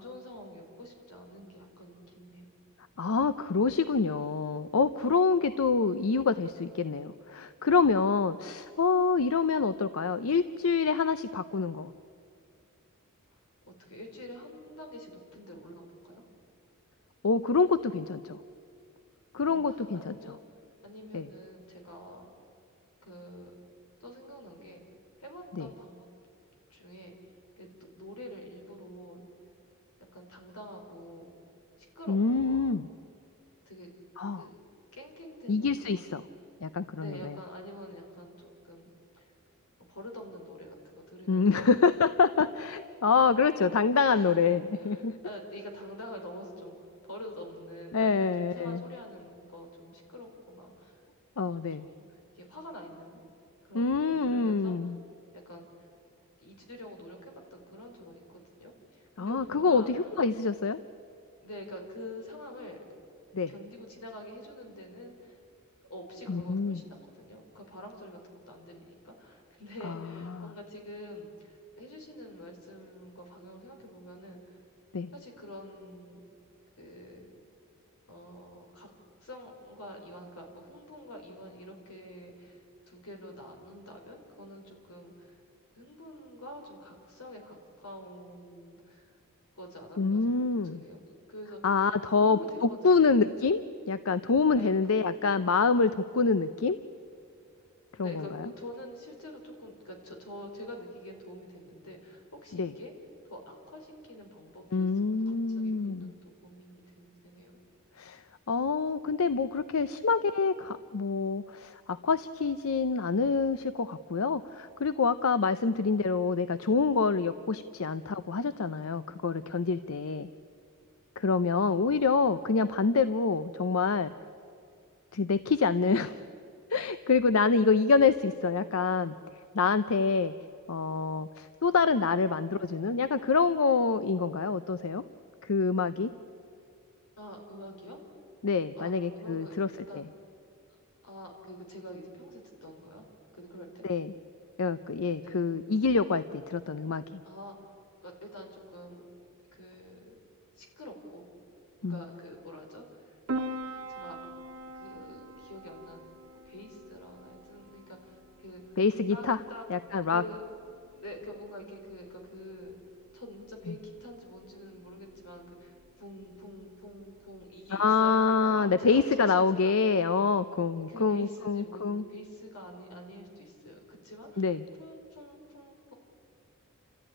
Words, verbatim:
좋은 상황이 오고 싶지 않은 게 약간 있긴 해요. 아 그러시군요. 어 그런 게 또 이유가 될 수 있겠네요. 그러면 어 이러면 어떨까요? 일 주일에 하나씩 바꾸는 거. 어떻게 일 주일에 한 단계씩 높은 데로 올라가 볼까요? 어 그런 것도 괜찮죠. 그런 것도 괜찮죠. 아니면, 네. 아니면은 제가 그 또 생각난 게 해봤던 네. 방법 중에 그 또 노래를 일부러 약간 당당하고 시끄럽거나 음. 되게 아. 그 이길 수 깽깽댄스 있어. 약간 그런 네 노래. 약간 아니면 약간 조금 버릇없는 노래 같은 거 음. 들으면서 아 그렇죠. 당당한 노래. 아 얘가 당당을 넘어서 좀 버릇없는 아니면 좀 심한 예예예. 소리하는 거 좀 시끄럽거나 어 아니면 네. 좀 이렇게 화가 나 있는 그런 거 들으면서 음음. 약간 잊으려고 노력해봤던 그런 적은 있거든요. 근데 아 그거 어떻게 뭔가 효과가 있으셨어요? 네 그러니까 그 상황을 네. 견디고 지나가게 해 주는 데는 없이 가는 것보다 훨씬 음. 낫거든요. 그 바람 소리 같은 것도 안 들리니까. 근데 아. 뭔가 지금 해 주시는 말씀과 방향을 생각해 보면은 네. 사실 그런 그 어 각성과 이완 그러니까 뭐 흥분과 이완 이렇게 두 개로 나눈다면 그거는 쪼끔 흥분과 좀 각성에 가까운 거지 않을까 생각도 음. 드네요. 그래서 아 더 도움이 될 것 돋구는 같아요. 느낌? 약간 도움은 네 되는데 그 약간 마음을 돋구는 느낌? 그런 네 그러니까 건가요? 그 저는 실제로 쪼끔 그러니까 저 저 제가 느끼기엔 도움이 됐는데 혹시 네. 이게 더 악화시키는 방법이었을까 갑자기 그것도 음. 또 고민이 되기는 해요. 어 근데 뭐 그렇게 심하게 가 뭐 악화시키진 않으실 것 같고요. 그리고 아까 말씀드린 대로 내가 좋은 걸 엮고 싶지 않다고 하셨잖아요, 그거를 견딜 때. 그러면 오히려 그냥 반대로 정말 드 내키지 않는 그리고 '나는 이거 이겨낼 수 있어.' 약간 나한테 어 또 다른 나를 만들어 주는 약간 그런 거인 건가요? 어떠세요? 그 음악이? 아 음악이요? 네. 아 만약에 그 음악은 들었을 일단 때. 아 그 제가 이제 평소에 듣던 거요? 그 그럴 때? 네. 여 그 예 그 이기려고 할 때 들었던 음악이. 아 그러니까 일단 쪼끔 그 시끄럽고 음. 그러니까 그 뭐라 하죠? 아 제가 그 기억이 안 나는 베이스랑 하여튼 그러니까 그 베이스 기타? 따닥따닥 약간 락. 그 네 그러니까 뭔가 이게 그 그러니까 그 진짜 베이 음. 기타인지 뭔지는 모르겠지만 그 쿵쿵쿵쿵 이게 있어야 아 뭔가 네 제가 베이스가 칠 치지만 나오게. 어 그게 베이스인지 모르겠는데 쿵쿵쿵쿵. 베이스가 아니 아닐 수도 있어요. 그치만 네. 쿵쿵쿵쿵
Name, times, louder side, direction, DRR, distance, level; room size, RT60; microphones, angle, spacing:
voice 1, 0.0-2.5 13.3-16.2 19.4-20.4 20.8-22.3 23.0-23.5 24.0-24.8 25.2-26.1 26.7-27.1 27.6-29.2 30.0-31.3 31.8-32.8 33.6-33.9 34.3-34.6 34.9-36.4 37.0-39.3 39.9-41.7 43.6-44.5 44.8-46.8 47.0-51.0 51.4-52.0 52.3-53.2 53.6-54.9 55.3-55.9 56.4-60.1 61.4-62.8 63.5-65.4 65.9-74.6 75.1-76.2 76.8-77.3 78.1-78.9 79.2-85.4 85.7-89.1 89.5-91.0 91.3-91.8 92.2-93.1 94.5-94.8 97.9-102.9 103.2-104.9 105.2-107.5 137.2-138.0 138.8-139.5 139.9-140.2 141.0-143.1 143.3-143.9 145.1-145.4 147.2-147.7 148.0-149.1 149.5-150.2 150.5-151.3 151.8-153.2 153.6-154.2 154.7-156.1 156.4-158.8 159.1-159.6 160.0-160.4 160.9-162.7 163.1-169.7 170.9-174.5 174.8-175.9, left 1 dB, 85° left, 2 dB, 4.8 m, -46 dB
voice 2, 3.0-11.9 17.2-18.4 19.3-20.1 21.1-21.2 25.6-25.7 32.1-32.9 34.2-34.4 35.5-36.2 36.6-37.3 41.3-45.1 47.9-48.8 51.4-51.8 53.7-54.9 59.2-60.8 63.3-63.5 66.3-66.8 69.8-69.9 70.3-70.5 74.9-75.1 90.0-90.8 91.6-96.8 98.0-98.3 102.5-102.7 104.7-106.1 108.0-108.2 108.5-120.3 121.2-124.1 125.1-126.2 126.7-129.1 129.5-130.3 130.7-135.0 135.4-136.1 138.4-139.7 139.9-140.0 143.8-144.1 144.6-147.2 151.8-152.0 158.8-159.4 159.7-160.2 167.7-172.0 174.4-174.6, left 4 dB, 70° left, 13 dB, 0.6 m, -26 dB
Piano, 153.3-168.3, right 1 dB, 85° right, 1.5 m, -44 dB
30.0 x 14.0 x 9.9 m, 2.4 s
head